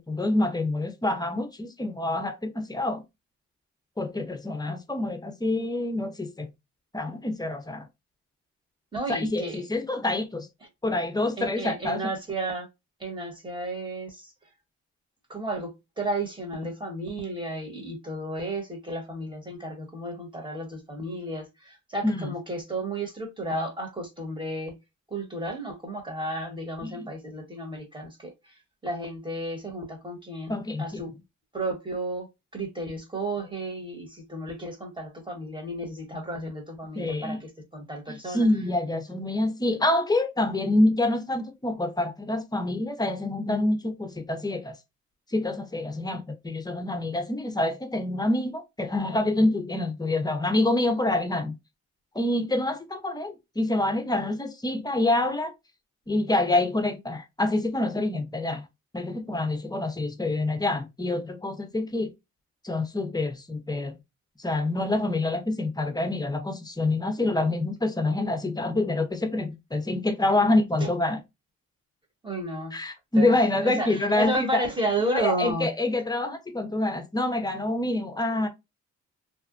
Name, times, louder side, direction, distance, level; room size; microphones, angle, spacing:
voice 1, 0.1-3.0 4.0-6.5 6.9-7.9 9.1-10.5 10.8-12.1 22.0-22.2 26.8-27.1 30.5-31.0 37.0-37.4 38.1-44.8 45.3-51.6 52.1-55.5 56.1-58.6 58.9-62.1 62.6-63.9 64.4-71.2 72.7-74.6 75.1-78.5, left 2 dB, 15° left, 0.6 m, -26 dB
voice 2, 8.9-9.6 11.4-12.7 13.0-14.3 15.3-24.8 25.1-28.3 28.8-31.1 31.5-32.3 32.5-38.5 70.8-70.9 72.2-72.8 73.2-75.7, right 1 dB, 15° right, 1.2 m, -32 dB
2.8 x 2.2 x 2.4 m
cardioid pair, 90°, 30 cm